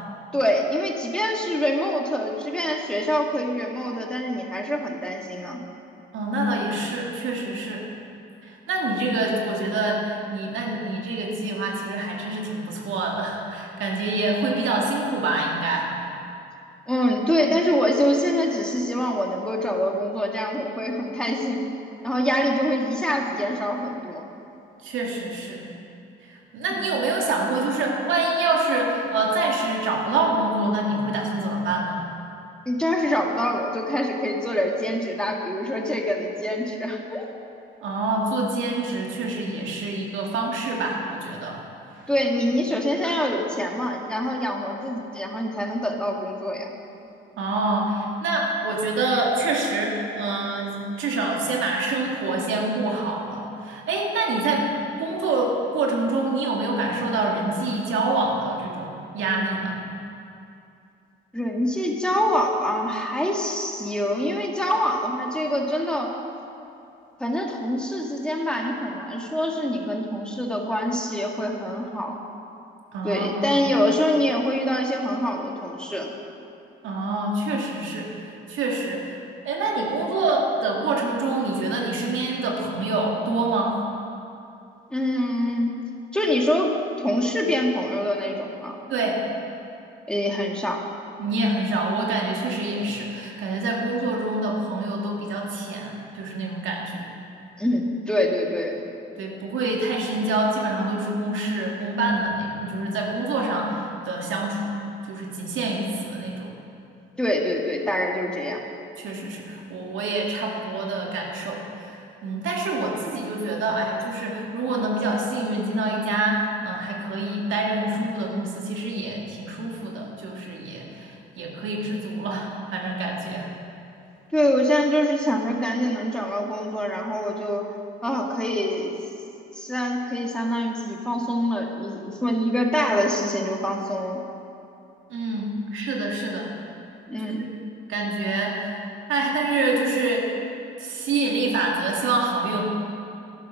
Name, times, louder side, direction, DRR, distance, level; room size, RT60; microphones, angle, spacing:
voice 1, 0.3-5.6 16.9-21.6 22.0-24.3 26.7-27.0 32.6-37.2 42.1-46.7 61.3-66.1 67.2-72.2 73.0-76.1 84.9-85.7 86.1-88.8 90.1-90.8 97.6-98.8 107.2-108.6 124.3-127.7 128.0-129.0 129.5-134.2 137.1-137.5, equal, 5° left, 0 dB, 1.8 m, -25 dB
voice 2, 6.1-7.9 8.4-15.9 24.8-25.6 26.3-32.0 37.8-41.6 47.4-54.7 55.0-59.8 72.9-73.6 76.8-79.2 79.4-83.8 88.9-89.2 91.2-97.1 99.2-104.7 105.1-106.5 109.0-123.5 135.1-136.5 137.2-137.5 137.9-140.3 140.8-142.6, right 2 dB, 80° right, -1 dB, 2.2 m, -26 dB
12.0 x 11.0 x 6.2 m, 2.6 s
cardioid pair, 90°, 20 cm